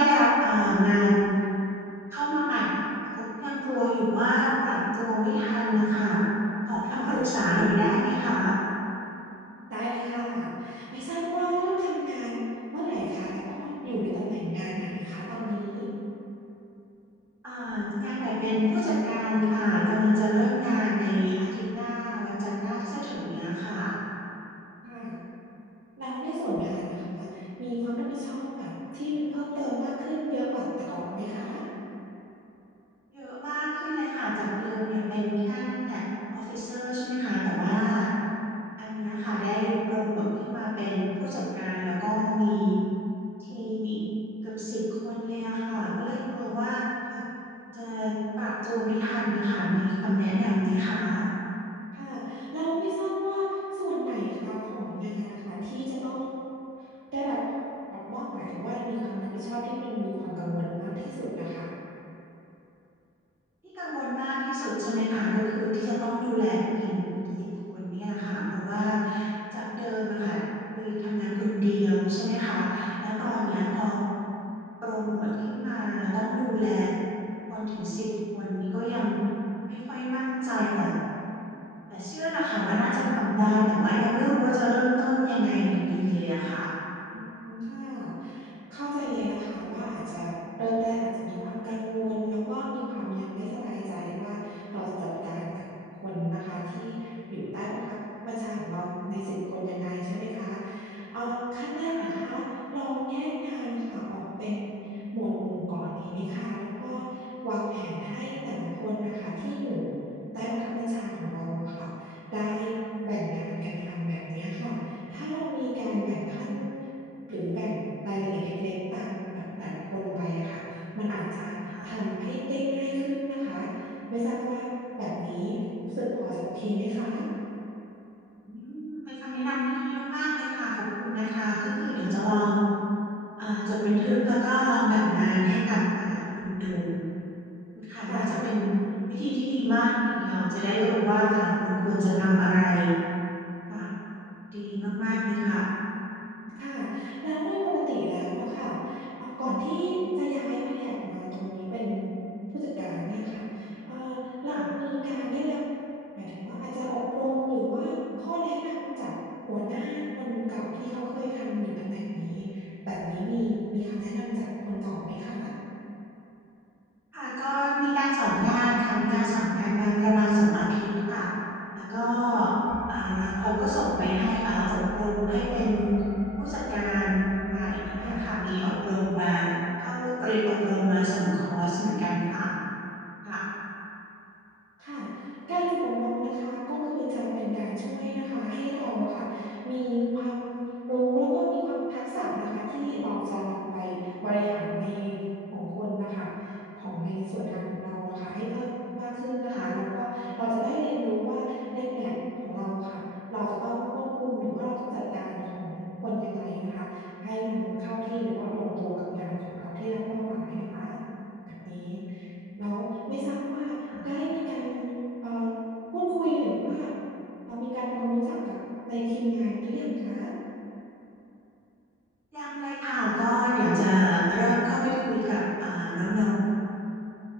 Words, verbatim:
อ่างานเข้ามาใหม่เนี่ยก็ยังกลัวอยู่ว่าปรับตัวไม่ทันน่ะค่ะขอคำปรึกษาหน่อยได้ไหมคะได้ค่ะไม่ทราบว่าเริ่มทำงานเมื่อไหร่คะแล้วก็อยู่ในตำแหน่งงานไหนคะตอนนี้อ่างานใหม่เป็นผู้จัดการค่ะกำลังจะเริ่มงานในอาทิตย์หน้าวันจันทร์หน้าที่จะถึงเนี้ยค่ะ ค่ะแล้วในส่วนงานน่ะค่ะมีความรับผิดชอบแบบที่เพิ่มเติมมากขึ้นเยอะกว่าแต่ก่อนไหมคะเยอะมากขึ้นเลยค่ะจากเดิมเนี่ยเป็นแค่ Lab Officer ใช่ไหมคะแต่ว่าอันเนี้ยค่ะได้โพรโมตขึ้นมาเป็นผู้จัดการแล้วก็มีทีมอีกเกือบสิบคนเลยอะค่ะก็เลยกลัวว่าค่ะจะปรับตัวไม่ทันน่ะค่ะมีคำแนะนำไหมคะค่ะแล้วไม่ทราบว่าส่วนไหนคะของงานน่ะค่ะที่จะต้องได้รับแบบว่าหมายถึงว่ามีความรับผิดชอบที่มันมีความกังวลมากที่สุดน่ะค่ะที่กังวลมากที่สุดใช่ไหมคะก็คือที่จะต้องดูแลทีมเกือบสิบคนเนี่ยแหละค่ะเพราะว่าจากเดิมอะค่ะคือทำงานคนเดียวใช่ไหมคะแล้วตอนเนี้ยพอ โปรโมตขึ้นมาแล้วต้องดูแลคนถึงสิบคนนี่ก็ยังไม่ค่อยมั่นใจแต่แต่เชื่อน่ะค่ะว่าน่าจะทำได้แต่ว่ายังไม่รู้ว่าจะเริ่มต้นยังไงดีเลยอะค่ะอืมค่ะเข้าใจเลยนะคะว่าอาจจะเริ่มแรกอาจจะมีความกังวลแล้วก็มีความยังไม่สบายใจว่าเราจะจัดการกับคนนะคะที่อยู่ใต้บังคับบัญชาของเราในสิบคนยังไงใช่ไหมคะเอ่อขั้นแรกนะคะลองแยกงานค่ะออกเป็นหมวดหมู่ก่อนดีไหมคะแล้วก็วางแผนให้แต่ละคนน่ะค่ะที่อยู่ใต้บังคับบัญชาของเราอะค่ะได้แบ่งงานกันทำแบบเนี้ยค่ะ ถ้าเรามีการแบ่งขั้นหรือแบ่งรายละเอียดเล็กๆตามแบบแต่ละคนไปอะค่ะมันอาจจะค่ะ ทำให้ได้ง่ายขึ้นนะคะไม่ทราบว่าแบบนี้รู้สึกพอจะโอเคไหมคะอืมเป็นคำแนะนำที่ดีมากๆเลยค่ะขอบคุณนะคะก็คือเดี๋ยวจะลองอ่าจดบันทึกแล้วก็ลองแบ่งงานให้กับแต่ละคนดูค่ะน่าจะค่ะเป็นวิธีที่ดีมากทีเดียวจะได้รู้ว่าแต่ละคนควรจะทำอะไรค่ะดีมากๆเลยค่ะ ค่ะแล้วโดยปกติแล้วอะค่ะเอ่อก่อนที่จะย้ายแผนกมาตรงนี้เป็นผู้จัดการเนี่ยค่ะเอ่อเรามีการได้รับหมายถึงว่าอาจจะอบรมหรือว่าข้อแนะนำจากหัวหน้าคนเก่าที่เขาเคยทำอยู่ตำแหน่งนี้แบบนี้มีมีคำแนะนำจากคนเก่าไหมคะค่ะก็มีการสอนงานค่ะมีการสอนงานมาประมาณสองอาทิตย์ค่ะแล้วก็อ่าเขาก็ส่งไปให้อ่าอบรมให้เป็นผู้จัดการใหม่เนี่ยค่ะค่ะมีอบรมมาเข้าเรียนอบรมมาสองคอร์สเหมือนกันค่ะค่ะค่ะการฝึกอบรมนะคะก็คือจะเป็นการช่วยนะคะให้เราอะค่ะมีความรู้แล้วก็มีความทักษะนะคะที่เราจะนำไปบริหารในของคนน่ะค่ะของในส่วนงานของเราอะค่ะให้เพิ่มมากขึ้นนะคะแล้วก็เราจะได้เรียนรู้ว่าในแผนกของเราอะค่ะเราจะต้องควบคุมหรือว่าเราต้องจัดการของคนยังไงนะคะให้มันเข้าที่แล้วก็ลงตัวกับงานของเราที่รับมอบหมายนะคะแบบนี้แล้วไม่ทราบว่าได้มีการเอ่อพูดคุยหรือว่าเอ่อมีการทำความรู้จักกับในทีมงานหรือยังคะยังเลยค่ะก็เดี๋ยวจะเริ่มเข้าไปคุยกับอ่าน้องๆ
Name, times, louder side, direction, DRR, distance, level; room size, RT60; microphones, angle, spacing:
voice 1, 0.0-1.3 2.1-2.7 3.1-6.2 6.7-8.6 17.4-24.0 33.1-36.0 36.3-38.1 38.8-42.8 43.5-44.0 44.4-46.8 47.7-51.3 63.6-67.0 67.4-70.4 70.7-74.0 74.8-76.9 77.5-79.2 79.7-81.0 81.9-86.7 101.9-102.1 119.5-119.7 121.7-121.9 128.4-132.6 133.4-137.0 137.7-138.8 139.1-142.9 143.7-143.9 144.5-145.6 146.8-146.9 154.5-154.7 167.1-171.3 171.7-172.5 172.9-176.0 176.4-182.5 183.2-183.4 199.5-199.7 213.9-214.0 222.3-226.3, equal, 10° right, -11 dB, 0.6 m, -26 dB
voice 2, 6.9-7.2 9.7-12.5 12.7-15.9 24.8-25.2 26.0-31.6 46.4-46.8 47.1-47.2 51.9-56.4 57.1-57.5 57.9-61.7 66.4-66.5 73.2-73.5 87.1-95.6 96.0-97.9 98.2-109.9 110.3-112.7 113.0-116.7 117.3-124.7 125.0-127.2 138.1-138.4 146.6-152.1 152.5-155.6 156.2-159.1 159.5-165.5 172.0-172.6 178.0-178.2 184.8-190.6 190.9-195.2 195.5-202.1 202.4-203.0 203.3-210.9 211.7-212.3 212.6-213.8 214.0-214.9 215.2-215.5 215.9-216.9 217.5-218.5 218.9-220.3, equal, 55° right, -11 dB, 0.4 m, -31 dB
sound 1, 172.7-178.3, equal, 40° right, 0.8 m, -39 dB
2.1 x 2.0 x 3.0 m, 2.8 s
head